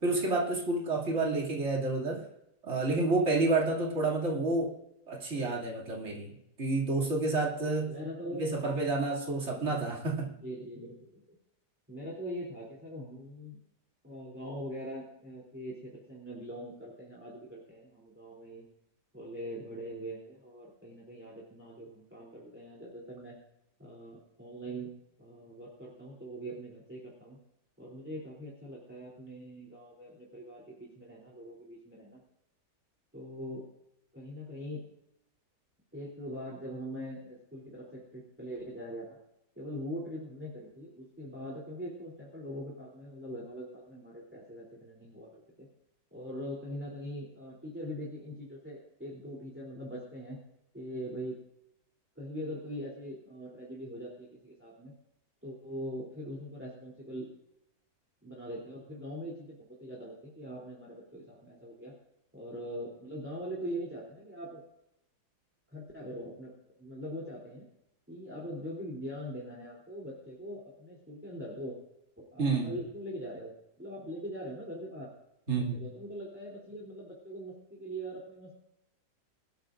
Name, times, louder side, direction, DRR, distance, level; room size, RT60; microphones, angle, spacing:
voice 1, 0.0-2.2 2.6-4.7 5.1-7.9 8.3-10.3 72.4-72.7 75.5-75.8, right 3 dB, 40° right, -3 dB, 3.0 m, -29 dB
voice 2, 7.9-8.5 9.5-9.8 10.4-11.2 11.9-13.6 14.0-18.6 19.1-23.4 23.8-24.9 25.2-27.4 27.8-32.2 33.1-33.7 34.1-34.8 35.9-39.2 39.5-45.7 46.1-50.4 50.7-51.3 52.1-54.9 55.4-57.3 58.2-61.9 62.3-64.6 65.7-66.5 66.8-67.6 68.1-71.8 72.2-73.5 73.8-75.1 75.5-78.6, equal, 5° right, -5 dB, 3.2 m, -42 dB
23.0 x 13.0 x 2.6 m, 0.84 s
omnidirectional pair, 1.8 m